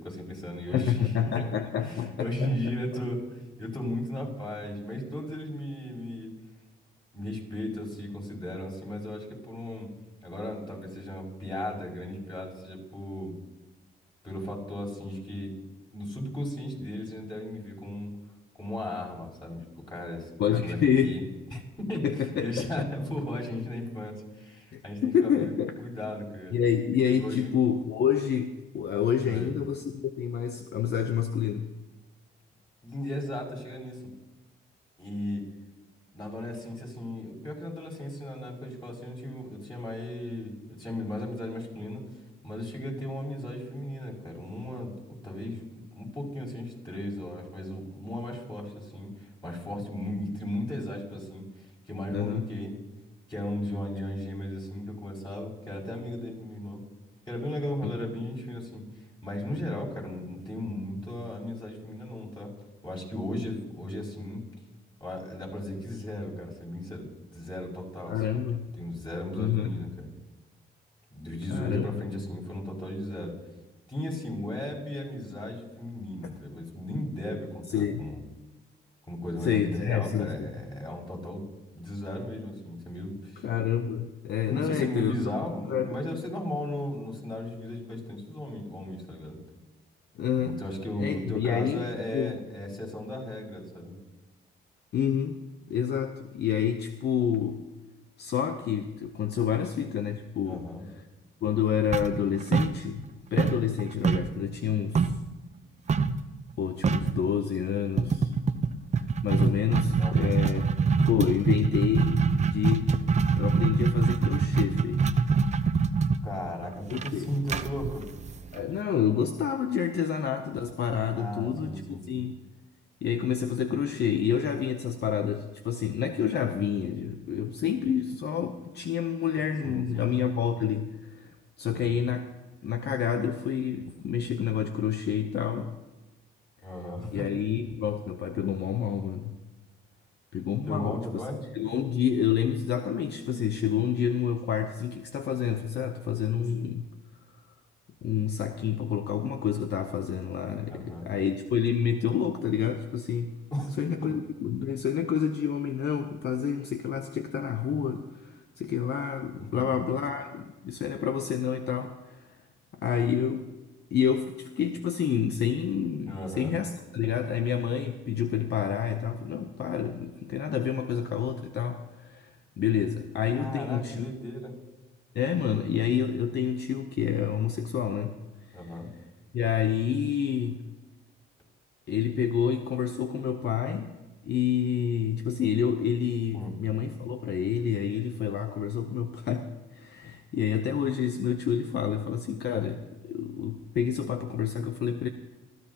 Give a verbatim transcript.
Fico assim pensando, e hoje, hoje em dia eu tô, eu tô muito na paz, mas todos eles me, me, me respeitam, assim, consideram assim, mas eu acho que é por um, agora talvez seja uma piada, grande piada, seja por, pelo fator assim de que no subconsciente deles eles devem me ver como, como uma arma, sabe? Tipo, cara, esse Pode cara crer. aqui, eu já, pô, a gente na infância, a gente tem que ficar meio cuidado com E ele. aí, e aí, Hoje, tipo, hoje, hoje ainda oi. você ainda tem mais amizade masculina. Exato, chega nisso. E na adolescência, assim, pior que na adolescência, na na época de escola, assim, eu tinha, eu tinha mais, eu tinha mais amizade masculina, mas eu cheguei a ter uma amizade feminina, cara. Uma, talvez um pouquinho assim, de três, eu acho, mas uma mais forte, assim, mais forte, mu- entre muitas aspas, assim, que mais me Aham. comuniquei, que era um de uma, de umas gêmeas, assim, que eu conversava, que era até amiga dele, meu irmão. Que era bem legal, ela era bem gente fina, assim. Mas no geral, cara, não, não tenho muita amizade feminina, não, tá? Eu acho que hoje, hoje assim. Ó, dá pra dizer que zero, cara, ser bem zero, zero total, assim. Caramba. Tenho zero amizade Aham. feminina, cara. Dos dezoito pra Caramba. frente, assim, foi um total de zero. Tinha, assim, web e amizade feminina, cara, mas nem deve contar Sei, como, como coisa, mas na sei, vida é, real, sim, cara, sim. é, é um total de zero mesmo, assim. Isso é meio, Caramba. É, não não, sei se é é que meio eu. bizarro, mas deve ser normal no, no cenário de vida de bastante homens, homens, tá ligado? Aham. Então acho que o, É, no teu e caso aí, tipo. é, é, é exceção da regra, sabe? Uhum, exato. E aí, tipo, só que aconteceu várias fitas, né? Tipo, Aham. quando eu era adolescente, pré-adolescente, na verdade, quando eu tinha uns, pô, tinha uns doze anos, mais ou menos, Aham. é, pô, eu inventei de, eu aprendi a fazer crochê, velho. Caraca, por que Porque, assim, tá louco? é, não, eu gostava de artesanato, das paradas, Ah, tudo, sim, tipo sim. assim. E aí comecei a fazer crochê. E eu já vinha dessas paradas, tipo assim, não é que eu já vinha, eu sempre só tinha mulher Sim, à sim. minha volta ali. Só que aí na, na cagada eu fui mexer com o negócio de crochê e tal. E Aham. aí, nossa, meu pai pegou mal mal, mano. Pegou Deu mal, mal teu tipo pai? assim, chegou um dia, eu lembro exatamente, tipo assim, chegou um dia no meu quarto assim, o que que você tá fazendo? Eu falei assim, ah, tô fazendo um, um saquinho pra colocar alguma coisa que eu tava fazendo lá. Aham. Aí, tipo, ele me meteu louco, tá ligado? Tipo assim, isso aí não é coisa, isso aí não é coisa de homem, não. Fazer não sei o que lá, você tinha que estar na rua, não sei o que lá, blá blá blá. Isso aí não é pra você não e tal. Aí eu. E eu fiquei, tipo assim, sem, sem Aham. reação, tá ligado? Aí minha mãe pediu pra ele parar e tal. Eu falei, não, para, não tem nada a ver uma coisa com a outra e tal. Beleza. Aí eu tenho um Caraca, que tio. doideira. É, mano, e aí eu, eu tenho um tio que é homossexual, né? Aham. E aí ele pegou e conversou com meu pai e, tipo assim, ele, ele, Hum. minha mãe falou pra ele, aí ele foi lá, conversou com meu pai. E aí até hoje esse meu tio ele fala, ele fala assim, cara, eu peguei seu pai pra conversar, que eu falei pra ele.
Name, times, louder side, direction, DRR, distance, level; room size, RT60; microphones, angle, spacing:
voice 1, 0.0-1.4 1.8-6.3 7.1-9.9 10.2-13.3 14.2-15.5 15.9-18.1 18.6-21.2 21.5-25.5 25.8-26.6 27.1-27.5 29.2-29.5 32.8-34.0 35.0-35.4 36.1-42.0 42.4-45.6 45.9-52.7 53.3-56.8 57.3-58.8 59.2-62.5 62.8-64.4 65.0-68.4 68.8-70.1 71.1-73.3 73.9-78.2 79.1-81.5 81.7-83.5 84.5-89.4 90.4-94.0 100.4-100.8 110.0-110.4 116.2-118.1 121.1-122.2 129.6-130.1 131.7-131.9 136.6-137.3 140.7-141.4 142.9-143.8 150.7-151.1 153.5-153.7 154.0-154.1 159.5-159.6 166.0-166.5 173.3-174.5 178.5-178.9 186.3-186.5, left 1 dB, 25° left, -3 dB, 5.9 m, -36 dB
voice 2, 0.7-2.5 20.4-21.2 22.0-22.7 24.7-25.7 26.5-31.7 52.1-52.5 57.8-57.9 68.1-68.7 69.3-69.7 71.5-72.0 77.7-78.1 79.4-80.5 83.4-85.2 85.7-86.0 90.2-90.6 91.0-92.3 94.9-95.4 95.7-97.6 98.2-100.6 101.4-105.1 106.6-108.3 108.9-110.6 111.1-112.2 112.5-112.9 113.4-115.0 116.9-117.3 118.5-122.3 123.0-132.3 132.6-135.7 137.1-139.4 140.3-141.2 141.5-146.9 148.0-153.3 153.8-162.3 162.7-163.5 163.9-174.1 175.1-178.2 178.5-178.7 179.3-180.6 181.9-183.9 184.3-189.5 189.7-195.1, left 8 dB, 55° left, 7 dB, 0.7 m, -28 dB
sound 1, 101.9-103.1 103.4-105.3 105.9-106.2 106.5-106.6 106.8-107.2 108.0-118.8, right 5 dB, 35° right, 0.7 m, -24 dB
21.5 x 15.0 x 2.9 m, 1.1 s
cardioid pair, 90°, 20 cm